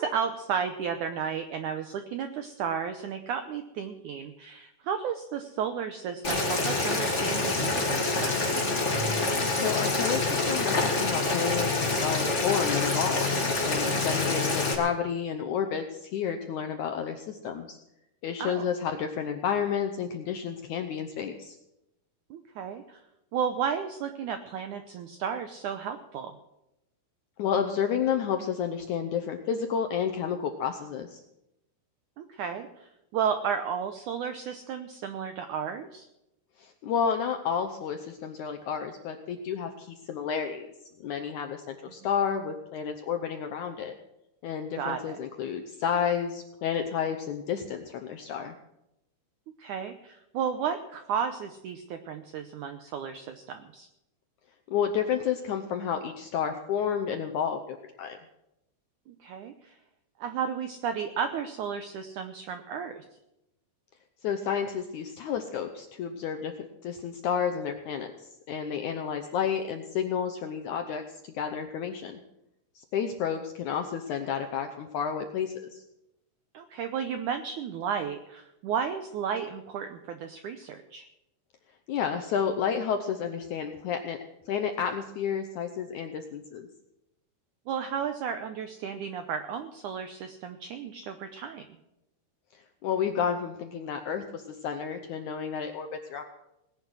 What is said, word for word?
outside the other night and I was looking at the stars, and it got me thinking, how does the solar system help us understand the universe? So our solar system works through a whole well, form and evolved, and studying the gravity and orbits here to learn about other systems. It shows Oh, us how different environments and conditions can be in space. okay. Well, why is looking at planets and stars so helpful? While observing them helps us understand different physical and chemical processes. Okay. Well, are all solar systems similar to ours? Well, not all solar systems are like ours, but they do have key similarities. Many have a central star with planets orbiting around it, and Got differences it. include size, planet types, and distance from their star. Okay. Well, what causes these differences among solar systems? Well, differences come from how each star formed and evolved over time. Okay. Uh, How do we study other solar systems from Earth? So, scientists use telescopes to observe different distant stars and their planets, and they analyze light and signals from these objects to gather information. Space probes can also send data back from faraway places. Okay. Well, you mentioned light. Why is light important for this research? Yeah, so light helps us understand planet, planet atmospheres, sizes, and distances. Well, how has our understanding of our own solar system changed over time? Well, we've gone from thinking that Earth was the center to knowing that it orbits around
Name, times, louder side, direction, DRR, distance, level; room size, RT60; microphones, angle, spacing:
voice 1, 0.0-8.6 18.4-18.7 22.3-23.0 23.3-26.4 32.2-36.1 44.8-45.2 49.6-53.9 59.1-59.8 60.2-63.0 76.5-81.1 87.7-91.7, right 7 dB, 85° right, 8 dB, 1.7 m, -33 dB
Boiling, 6.2-14.7, left 3 dB, 20° left, 2.2 m, -26 dB
voice 2, 9.6-13.3 13.6-17.8 18.2-21.6 27.4-31.2 36.6-40.7 41.0-43.9 44.4-48.5 54.7-58.2 64.2-66.5 66.8-68.1 68.5-72.2 72.8-75.8 81.9-84.2 84.5-86.7 92.8-96.2, left 7 dB, 75° left, 6 dB, 1.8 m, -31 dB
18.5 x 10.5 x 6.2 m, 0.88 s
omnidirectional pair, 4.6 m